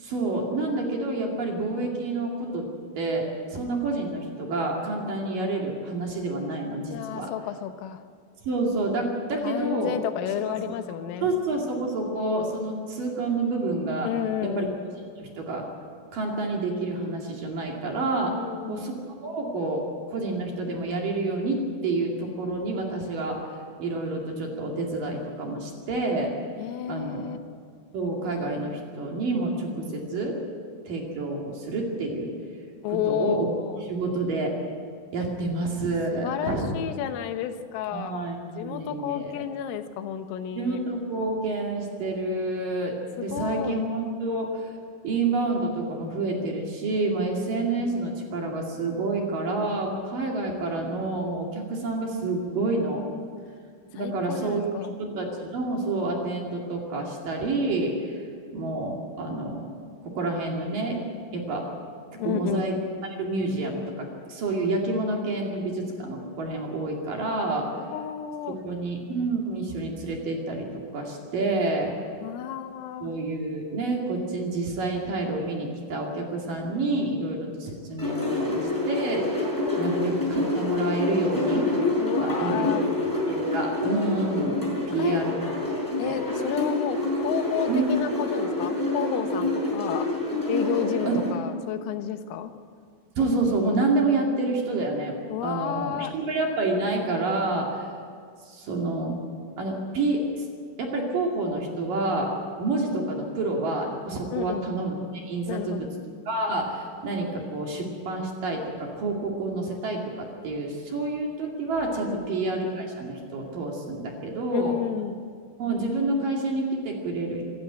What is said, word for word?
そう、なんだけど、やっぱり貿易のことって、そんな個人の人が簡単にやれる話ではないの、実ああ、そうは。かそうか。そうそう、だ、だけ関税とど、かいろいろありますもんね。そうそう、そこそこ、その痛感の部分うが、やっぱりん。個人の人が簡単にできる話じゃないかうん。ら、こうそこをこう個人の人でもやれるようにっていうところに私がいろいろとちょっとお手伝いとかもして、あの、ええそう海外の人にも直接提供するっていうおことを仕お。事でやってます。素晴らしいじゃないですか。はい、地元いえい貢献じゃないですか、本当え。地に。元貢献してる。すで、最近ご本当、インバウンドとかも増えてるし、まあ、エスエヌエス の力がすごいから、海外からのお客さんがすごいの。い。だ最から高じゃないですそういうか。人たちのそうアテンドとかしたり、もう、あの、ここら辺のね、やっぱ結構モうんうん。ザイクミュージアムとか、そういう焼き物系の美術館がここら辺は多いから、そこおに、うん、一緒に連れて行ったりとかして、ー。わそういうね、こっちに実際にタイルを見に来たお客さんにいろいろと説明とかして、なるべく買ってもらえるように、あ。あの、わが、うん、あ。はい。ピーアール え、それはもう広報的なことですか？広報さんとか営業事務とかそういう感じですか？そうそうそう、もう何でもやってる人だよね。あの、わ人がやっぱいないから、その、あの、P、やっぱり広報の人は、文字とかのプロは、そー。うこは頼ん。むのね、印うん刷物とうん。か、何かこう出版したいとか、広告を載せたいとかっていう、そういう時はちゃんと ピーアール 会社の人を通すんだけうど、ん。もう自分の会社に来てくれる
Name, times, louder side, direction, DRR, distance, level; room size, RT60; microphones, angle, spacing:
voice 1, 0.0-2.7 3.0-7.3 8.4-9.9 10.4-10.6 11.2-14.1 14.4-14.7 15.2-15.7 16.1-18.3 18.7-18.9 19.2-23.4 23.8-26.3 26.9-27.2 27.9-30.4 30.9-32.3 32.9-33.5 33.9-34.5 35.1-36.8 37.9-39.3 40.6-44.7 45.0-53.0 53.9-54.7 55.0-58.2 58.5-59.7 60.0-61.0 61.3-61.7 62.3-62.8 63.2-67.7 68.5-71.9 73.0-79.4 79.8-81.7 82.2-82.7 83.3-84.6 84.9-85.3 86.1-86.2 87.7-87.9 91.1-91.2 93.2-97.9 98.5-99.1 99.6-100.2 100.8-102.3 102.6-105.0 105.3-105.9 106.3-114.8 115.6-117.4, right 2 dB, 50° right, 0 dB, 3.6 m, -28 dB
voice 2, 6.9-8.0 9.4-11.3 14.1-14.7 18.3-18.9 26.6-27.4 32.8-33.8 36.1-38.3 38.6-40.8 43.2-43.8 53.9-55.0 62.2-62.7 67.7-68.6 72.2-73.1 82.0-82.9 84.9-85.2 86.0-90.1 90.5-92.5 95.3-96.1 104.3-104.7 105.5-105.8 112.1-112.3 114.5-115.2, left 10 dB, 90° left, 9 dB, 3.8 m, -31 dB
sound 1, 78.0-91.3, left 2 dB, 5° left, 4.7 m, -27 dB
25.5 x 13.0 x 8.9 m, 2.1 s
omnidirectional pair, 5.8 m